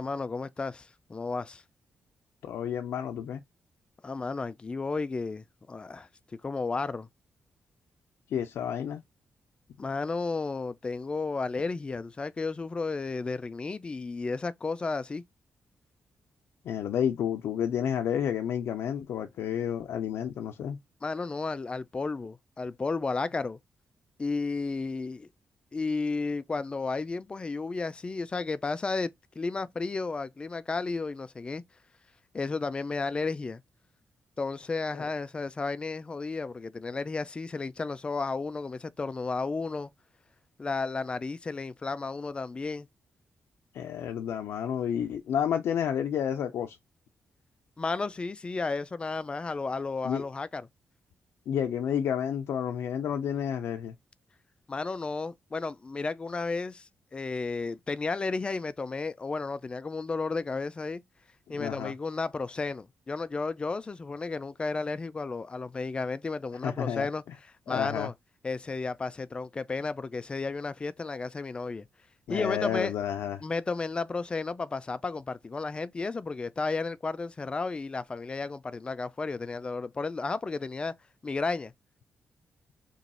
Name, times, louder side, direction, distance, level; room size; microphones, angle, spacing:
voice 1, 0.0-1.6 4.0-6.1 6.4-7.1 9.8-15.2 21.0-23.6 24.2-25.3 25.7-31.6 32.3-33.6 34.4-39.9 40.6-42.9 47.8-50.7 54.7-61.0 61.5-67.2 67.7-68.1 68.4-71.9 72.3-72.9 73.4-80.9 81.2-81.7, left 3 dB, 25° left, 0.3 m, -33 dB
voice 2, 2.4-3.4 8.3-9.0 16.6-20.8 34.9-35.0 43.7-46.8 50.0-50.2 51.5-53.9 61.5-61.9 66.6-67.4 67.7-68.1 72.3-73.4, left 9 dB, 90° left, 0.4 m, -30 dB
3.0 x 2.2 x 4.1 m
cardioid pair, 115°, 4 cm